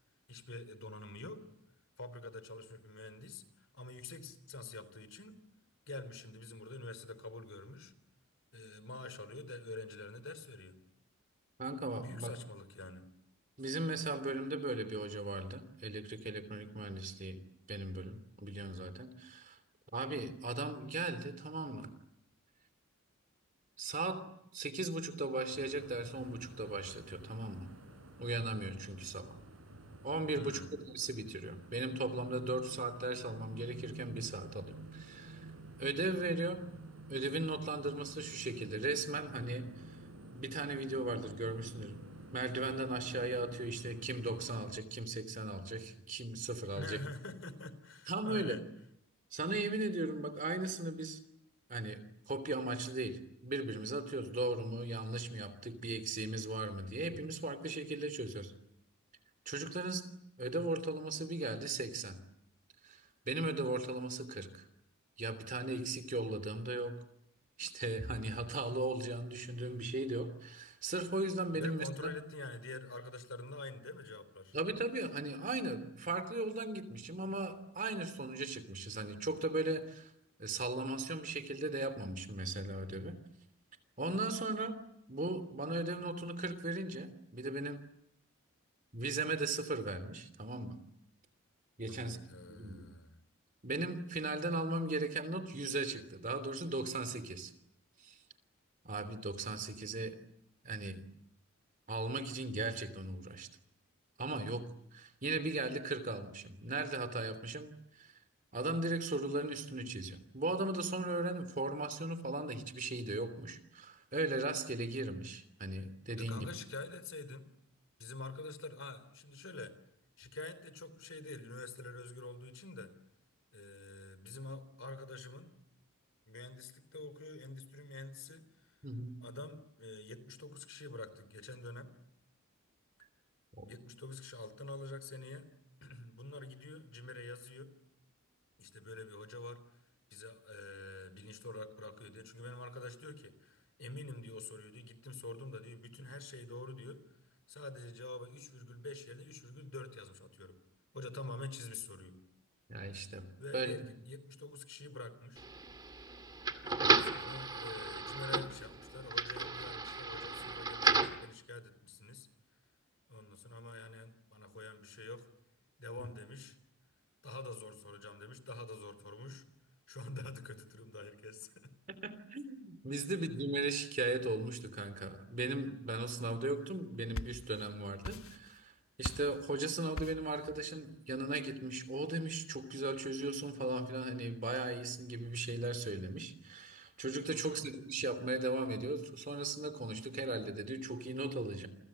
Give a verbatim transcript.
Hiçbir donanımı yok. Fabrikada çalışmış bir mühendis. Ama yüksek lisans yaptığı için gelmiş şimdi bizim burada üniversitede kabul görmüş. E, maaş alıyor, de, öğrencilerine ders veriyor. Kanka Bu büyük bak, bak saçmalık yani. bizim mesela bölümde böyle bir hoca vardı. Elektrik elektronik mühendisliği benim bölüm. Biliyorsun zaten. Abi adam geldi, tamam mı? Saat sekiz buçukta başlayacak dersi on buçukta başlatıyor, tamam mı? Uyanamıyor çünkü sabah. On bir buçukta Hmm. dersi bitiriyor. Benim toplamda dört saat ders almam gerekirken bir saat alıyor. Ödev veriyor. Ödevin notlandırması şu şekilde. Resmen hani bir tane video vardır, görmüşsündür. Merdivenden aşağıya atıyor, işte kim doksan alacak, kim seksen alacak, kim sıfır alacak. Tam öyle. Aynen. Sana yemin ediyorum, bak aynısını biz hani kopya amaçlı değil, birbirimize atıyoruz. Doğru mu, yanlış mı yaptık, bir eksiğimiz var mı diye hepimiz farklı şekilde çözüyoruz. Çocukların ödev ortalaması bir geldi seksen. Benim ödev ortalaması kırk. Ya bir tane eksik yolladığım da yok. İşte hani hatalı olacağını düşündüğüm bir şey de yok. Sırf o yüzden benim Ve mesela, kontrol ettin yani. Diğer arkadaşların da aynı değil mi cevaplar? tabii tabii, hani aynı farklı yoldan gitmişim ama aynı sonuca çıkmışız. Hani çok da böyle e, sallamasyon bir şekilde de yapmamışım mesela ödevi. Ondan sonra bu bana ödev notunu kırk verince bir de benim vizeme de sıfır vermiş, tamam mı? Geçen sene. Ee, Benim finalden almam gereken not yüze çıktı. Daha doğrusu doksan sekiz. Abi doksan sekize hani almak için gerçekten uğraştım. Ama yok. Yine bir geldi kırk almışım. Nerede hata yapmışım? Adam direkt soruların üstünü çiziyor. Bu adamı da sonra öğrendim. Formasyonu falan da hiçbir şeyi de yokmuş. Öyle rastgele girmiş. Hani E dediğin kanka gibi. şikayet etseydin. Bizim arkadaşlar, ha şimdi şöyle, şikayet de çok şey değil, üniversiteler özgür olduğu için de e, bizim a- arkadaşımın mühendislikte okuyor, endüstri mühendisi Hı hı. adam, e, yetmiş dokuz kişiyi bıraktık geçen dönem. yetmiş dokuz kişi alttan alacak seneye. Bunlar gidiyor CİMER'e yazıyor. İşte böyle bir hoca var, bize e, bilinçli olarak bırakıyor diye. Çünkü benim arkadaş diyor ki eminim diyor o soruyu diyor. Gittim sordum da diyor bütün her şey doğru diyor. Sadece cevaba üç virgül beş yerine üç virgül dört yazmış atıyorum. Hoca tamamen çizmiş soruyu. Ya işte Ve böyle. yetmiş dokuz kişiyi bırakmış. Sonra e, CİMER'e şey yapmışlar. Hocaya uyarmışlar. Hoca sınıfa gelmeyince beni şikayet etmişsiniz. Ondan sonra ama yani bana koyan bir şey yok. Devam demiş. Daha da zor soracağım demiş. Daha da zor sormuş. Şu anda da kötü durumda herkes. Bizde bir DİMER'e şikayet olmuştu kanka. Benim ben o sınavda yoktum. Benim üst dönem vardı. İşte hoca sınavda benim arkadaşın yanına gitmiş. O demiş çok güzel çözüyorsun falan filan, hani bayağı iyisin gibi bir şeyler söylemiş. Çocuk da çok iş yapmaya devam ediyor. Sonrasında konuştuk, herhalde dedi çok iyi not alacağım.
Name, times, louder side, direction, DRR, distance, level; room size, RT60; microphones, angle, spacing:
voice 1, 0.3-1.5 2.0-5.4 5.9-7.9 8.5-10.8 12.0-13.1 30.3-30.8 46.7-48.6 71.5-74.6 91.9-93.2 116.2-117.5 118.0-119.7 120.2-122.9 123.5-125.5 126.3-128.8 129.2-131.9 133.6-135.5 135.8-137.7 138.6-139.6 140.1-147.0 147.5-150.6 150.9-152.2 153.4-155.5 156.6-162.3 163.1-165.2 165.8-166.6 167.2-169.4 169.9-171.7 173.0-173.1 187.3-187.7, left 2 dB, 65° left, 14 dB, 3.8 m, -47 dB
voice 2, 11.6-12.3 13.6-17.4 17.7-19.6 19.9-21.9 23.8-24.3 24.5-27.7 28.2-29.4 30.0-30.6 30.9-35.5 35.8-36.6 37.1-39.7 40.3-42.0 42.3-47.0 48.1-48.6 49.3-51.2 51.7-58.5 59.4-60.1 60.4-62.2 62.8-64.7 65.2-67.0 67.6-72.1 74.5-80.1 80.4-83.2 84.0-84.8 85.1-87.8 88.9-90.8 91.8-92.2 92.5-92.9 93.6-97.5 98.0-98.1 98.8-100.2 100.6-101.0 101.9-103.5 104.2-107.7 108.0-108.1 108.5-116.5 128.8-129.2 133.6-133.7 152.7-153.3 153.5-153.7 171.9-178.7 179.0-191.7, right 2 dB, 40° right, 11 dB, 3.1 m, -37 dB
sound 1, 25.5-44.7, right 2 dB, 85° right, 4.9 m, -51 dB
dvd player at home, 155.4-161.2, right 3 dB, 20° right, 2.1 m, -34 dB
sound 2, 176.7-177.7 178.0-178.6 179.0-179.4 180.0-180.3, left 2 dB, 85° left, 1.2 m, -41 dB
29.0 x 25.0 x 7.8 m, 0.78 s
head